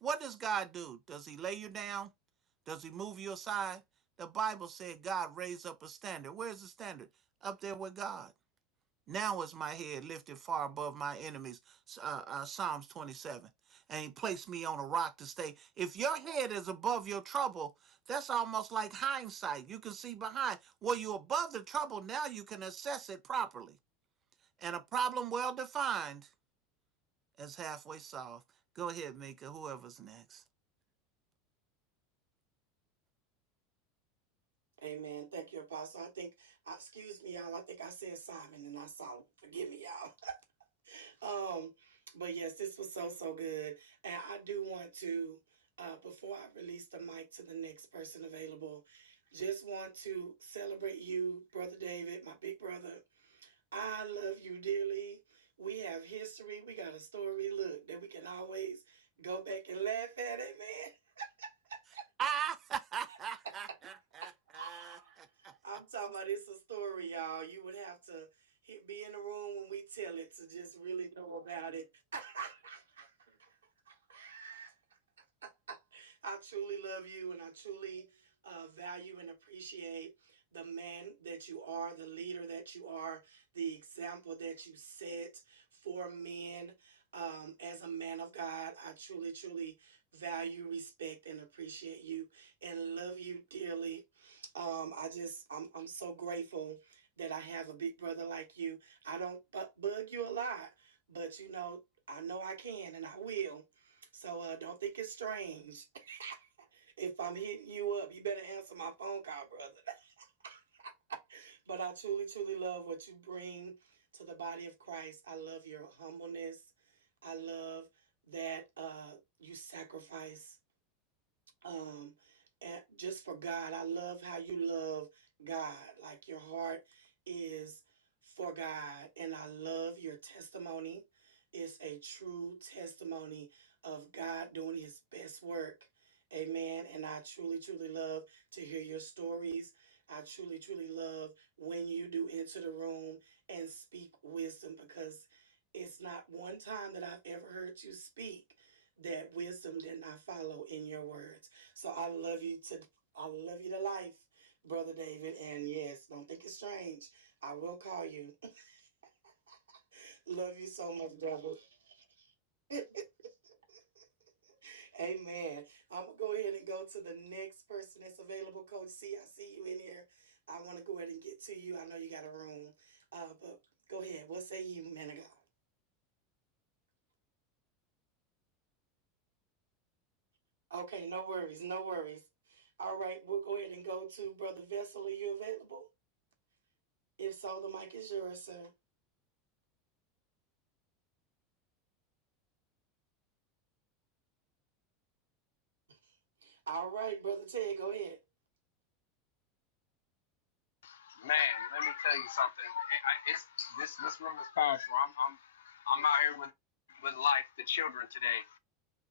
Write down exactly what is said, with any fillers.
What does God do? Does he lay you down? Does he move you aside? The Bible said God raised up a standard. Where's the standard? Up there with God. Now is my head lifted far above my enemies, uh, uh, Psalms twenty-seven. And he placed me on a rock to stay. If your head is above your trouble, that's almost like hindsight. You can see behind. Well, you're above the trouble. Now you can assess it properly. And a problem well defined is halfway solved. Go ahead, Mika, whoever's next. Amen. Thank you, Apostle. I think, uh, excuse me, y'all. I think I said Simon and not Solomon. Forgive me, y'all. um, but yes, this was so, so good. And I do want to, uh, before I release the mic to the next person available, just want to celebrate you, Brother David, my big brother. I love you dearly. We have history. We got a story, look, that we can always go back and laugh at it, man. I'm talking about it's a story, y'all. You would have to be in the room when we tell it to just really know about it. I truly love you, and I truly uh, value and appreciate the man that you are, the leader that you are, the example that you set for men. Um, as a man of God, I truly, truly value, respect, and appreciate you and love you dearly. Um, I just, I'm, I'm so grateful that I have a big brother like you. I don't bu- bug you a lot, but you know, I know I can and I will. So uh, don't think it's strange. If I'm hitting you up, you better answer my phone call, brother. But I truly, truly love what you bring to the body of Christ. I love your humbleness. I love that uh, you sacrifice um, and just for God. I love how you love God. Like your heart is for God. And I love your testimony. It's a true testimony of God doing his best work. Amen. And I truly, truly love to hear your stories. I truly, truly love when you do enter the room and speak wisdom, because it's not one time that I've ever heard you speak that wisdom did not follow in your words. So I love you to I love you to life, Brother David. And yes, don't think it's strange. I will call you. Love you so much, brother. Amen. I'm going to go ahead and go to the next person that's available. Coach C, I see you in here. I want to go ahead and get to you. I know you got a room. Uh, but go ahead. What say you, man of God? Okay, no worries, no worries. All right, we'll go ahead and go to Brother Vessel. Are you available? If so, the mic is yours, sir. All right, Brother Ted, go ahead. Man, let me tell you something. It's this this room is powerful. I'm I'm I'm out here with with life, the children today.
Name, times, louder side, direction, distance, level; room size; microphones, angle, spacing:
voice 1, 0.0-2.1 2.7-3.8 4.2-7.1 7.4-8.3 9.1-23.8 24.6-26.3 27.4-28.4 28.8-30.4 62.2-65.5, right 7 dB, 30° right, 0.5 m, -38 dB
voice 2, 34.8-40.4 40.8-45.4 45.8-62.1 63.1-63.6 63.9-65.1 65.6-68.3 68.6-71.8 72.1-73.1 74.1-74.7 75.4-101.8 102.1-116.6 117.2-117.9 118.3-120.6 121.6-127.8 128.2-135.8 136.0-152.9 153.1-158.9 159.2-161.6 162.7-163.0 163.4-164.1 164.4-173.6 173.9-175.4 180.7-182.2 182.5-185.9 187.2-188.7 195.9-196.0 196.4-198.2, right 6 dB, 70° right, 0.8 m, -41 dB
voice 3, 200.8-206.5 206.9-208.6, left 8 dB, 65° left, 0.4 m, -33 dB
3.1 x 2.5 x 3.7 m
figure-of-eight pair, 80°, 0 cm